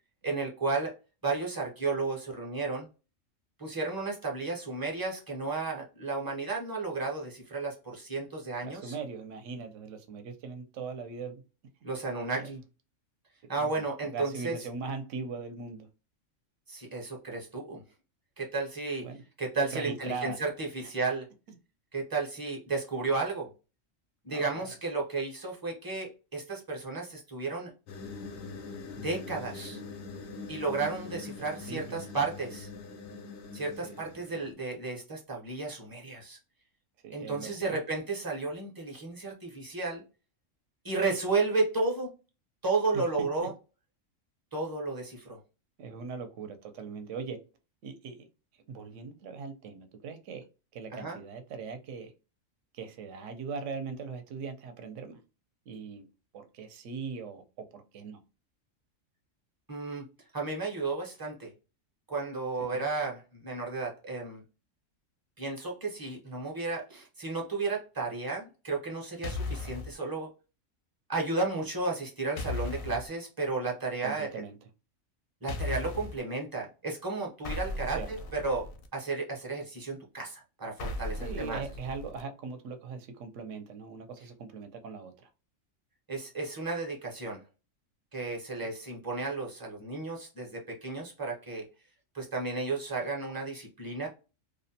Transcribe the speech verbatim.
en el cual varios arqueólogos se reunieron, pusieron unas tablillas sumerias que no ha la humanidad no ha logrado descifrarlas por cientos de Los años. sumerios, imagínate, los sumerios tienen toda la vida, Los eh, Anunnaki. Ah, sí, bueno, la entonces civilización más antigua del mundo. Sí, ¿eso crees tú? ¿Qué tal si Bueno, qué tal si la inteligencia registrada. artificial qué tal si descubrió algo? No, Digamos bueno. que lo que hizo fue que estas personas estuvieron décadas y lograron descifrar Sí. ciertas partes, ciertas Sí. partes del de de estas tablillas sumerias. Sí, en Entonces, de verdad. repente salió la inteligencia artificial y resuelve todo, todo lo logró, todo lo descifró. Es una locura totalmente. Oye, y y volviendo otra vez al tema, ¿tú crees que que la Ajá. cantidad de tarea que que se da ayuda realmente a los estudiantes a aprender más? ¿Y por qué sí o o por qué no? Mm, a mí me ayudó bastante cuando Sí. era menor de edad, em, pienso que si no me hubiera si no tuviera tarea, creo que no sería suficiente, solo ayuda mucho asistir al salón de clases, pero la tarea, eh, Completamente. la tarea lo complementa. Es como tú ir al karate, Cierto. pero hacer hacer ejercicio en tu casa para fortalecerte Sí, es más. es algo, ajá, como tú lo acabas de decir, complementa, ¿no? Una cosa se complementa con la otra. Es es una dedicación que se les impone a los a los niños desde pequeños para que, pues, también ellos hagan una disciplina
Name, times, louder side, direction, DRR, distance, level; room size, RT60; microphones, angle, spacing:
voice 1, 0.2-0.9 1.2-2.9 3.6-9.0 11.8-12.6 13.5-14.6 16.7-17.8 18.4-19.1 19.4-21.2 21.9-23.5 24.2-27.7 29.0-29.8 30.5-32.7 33.5-36.4 37.1-40.0 40.8-42.1 42.6-43.5 44.5-45.4 50.9-51.2 59.7-60.0 60.3-61.5 62.1-64.4 65.4-70.3 71.1-74.3 75.4-81.6 86.1-87.4 88.1-91.7 92.1-94.1, right 3 dB, 25° right, -1 dB, 0.5 m, -33 dB
voice 2, 8.6-11.4 12.4-12.5 13.6-13.9 14.1-15.9 19.0-19.2 19.7-20.4 24.3-24.7 31.7-32.0 33.8-33.9 37.0-37.8 42.9-43.5 45.8-47.4 47.8-48.3 48.5-50.4 50.7-52.1 52.7-55.2 55.7-56.1 56.3-58.2 62.7-62.9 74.0-74.6 78.0-78.1 81.2-85.3, right 5 dB, 70° right, 7 dB, 0.9 m, -40 dB
sound 1, 27.9-34.5, left 4 dB, 90° left, 1.0 m, -43 dB
heavy hit grunge, 69.2-69.9 72.4-73.1 75.5-76.2 77.4-78.9 80.8-82.2, left 3 dB, 65° left, 0.6 m, -36 dB
2.6 x 2.1 x 2.6 m, 0.31 s
omnidirectional pair, 1.4 m